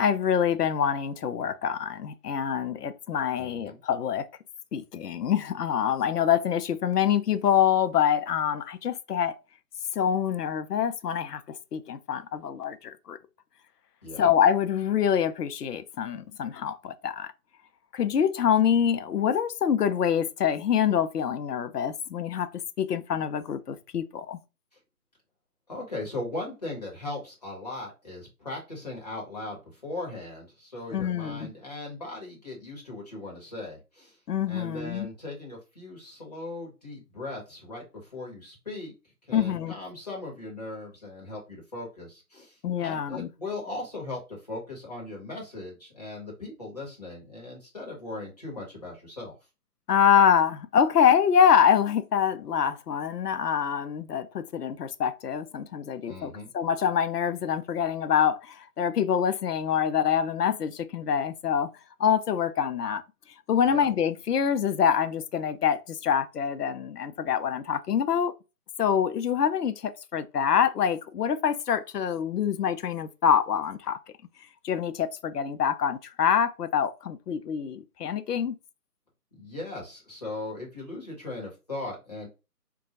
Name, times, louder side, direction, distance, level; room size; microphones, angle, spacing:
voice 1, 0.0-4.3 4.7-9.4 9.9-13.2 14.2-17.3 17.9-22.5 22.8-24.4 30.9-31.5 34.3-35.1 39.3-39.7 42.6-43.3 49.9-61.7 62.0-63.0 63.5-68.3 68.8-74.0 74.6-78.5, left 8 dB, 75° left, 0.5 m, -25 dB
voice 2, 3.4-3.8 14.0-14.3 25.7-34.2 34.5-38.9 39.3-49.3 56.1-56.5 63.7-63.9 79.3-82.3, left 2 dB, 25° left, 0.9 m, -38 dB
3.8 x 2.3 x 2.7 m
figure-of-eight pair, 160°, 48 cm